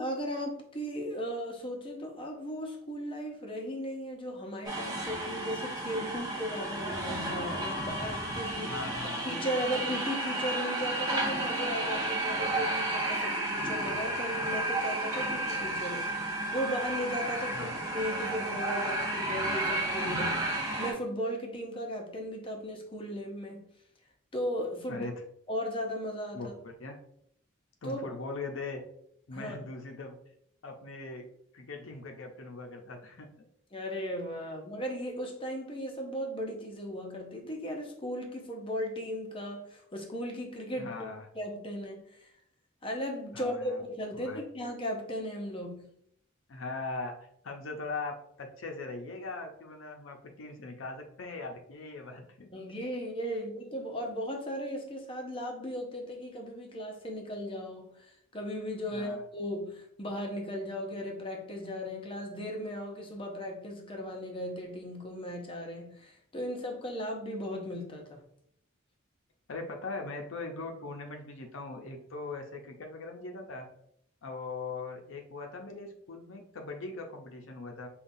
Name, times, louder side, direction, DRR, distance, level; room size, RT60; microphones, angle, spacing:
voice 1, 0.0-8.8 9.2-16.1 16.5-23.7 24.3-25.1 25.5-26.5 27.8-28.0 29.3-29.6 33.7-40.9 41.3-42.3 42.8-45.9 52.5-68.3, equal, 25° left, 2 dB, 0.6 m, -36 dB
sound 1, 4.6-20.9, right 1 dB, 15° right, 0.7 m, -32 dB
voice 2, 8.7-9.2 17.5-17.7 24.9-25.1 26.3-26.5 26.8-26.9 27.8-28.8 29.3-30.2 30.6-31.2 31.5-33.3 40.8-41.3 43.3-43.8 44.1-44.4 46.5-47.1 47.4-52.5 58.9-59.2 69.5-73.7 74.2-77.9, left 3 dB, 75° left, 3 dB, 0.6 m, -40 dB
5.4 x 2.3 x 2.6 m, 0.69 s
head